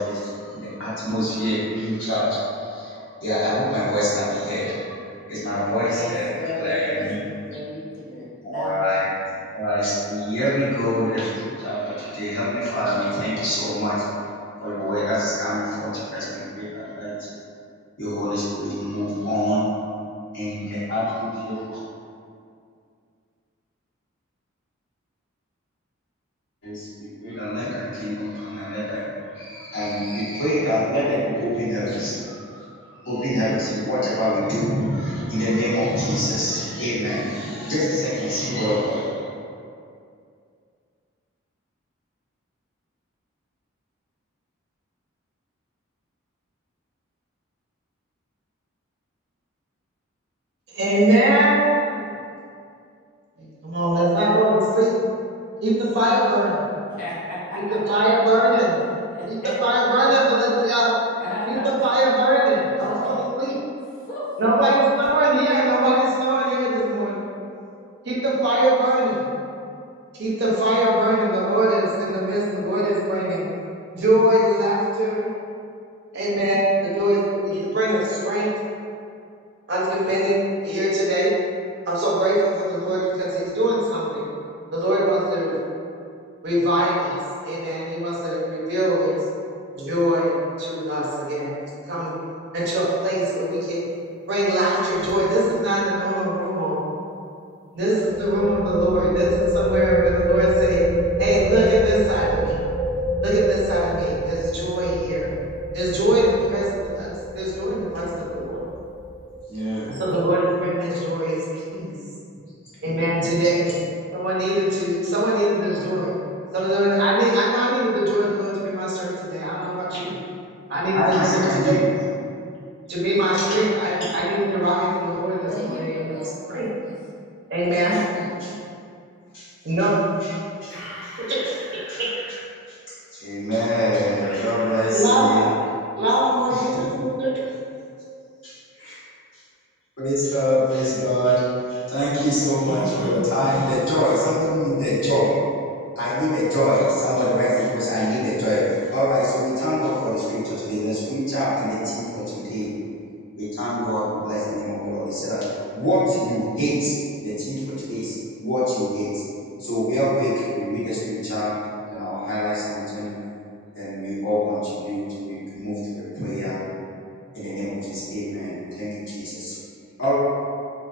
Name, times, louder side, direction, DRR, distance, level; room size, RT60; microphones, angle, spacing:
voice 1, 0.0-5.0 5.3-6.3 6.5-7.2 8.4-9.0 9.5-14.0 14.6-17.3 18.0-19.6 20.3-21.8 26.6-29.0 29.3-39.2 109.5-109.9 112.8-113.0 120.9-121.9 123.3-123.4 123.8-123.9 129.3-129.5 130.2-130.3 130.6-130.7 131.0-131.1 131.9-132.0 132.7-132.8 133.1-135.5 136.5-136.9 138.8-139.0 140.0-145.3 146.0-152.7 153.4-155.4 155.7-156.9 157.2-158.1 158.4-159.1 159.6-161.5 161.9-163.1 163.7-166.6 167.3-169.5 170.0-170.1, equal, 65° left, -11 dB, 1.1 m, -24 dB
voice 2, 5.8-9.4 56.9-58.0 58.7-58.8 59.1-59.5 60.0-60.6 61.2-61.7 62.8-63.3 64.0-65.3 125.4-127.0 127.8-128.4 142.6-143.4 143.7-143.8, left 1 dB, 40° left, -8 dB, 0.5 m, -33 dB
voice 3, 50.7-52.0 53.4-54.9 55.6-56.6 57.6-58.8 59.3-60.9 61.5-63.5 64.4-67.2 68.0-69.3 70.2-73.5 73.9-75.3 76.1-78.5 79.7-81.3 81.9-84.2 84.7-85.5 86.4-87.1 87.4-89.1 89.7-91.6 91.9-92.1 92.5-93.8 94.3-96.8 97.7-100.8 101.2-102.5 103.2-105.3 105.7-108.6 109.9-111.9 112.8-113.7 114.1-116.1 116.5-120.2 120.7-121.8 122.9-126.1 126.5-126.7 127.5-128.0 129.6-129.9 131.3-131.4 132.0-132.1 134.9-135.5 136.0-137.3, right 1 dB, 55° right, -7 dB, 0.6 m, -21 dB
sound 1, 94.9-95.2 95.4-95.5 98.0-109.4, right 1 dB, 10° left, 0.9 m, -25 dB
sound 2, 130.6-132.4 134.2-135.1, left 1 dB, 90° left, 1.0 m, -39 dB
2.4 x 2.3 x 2.4 m, 2.3 s
head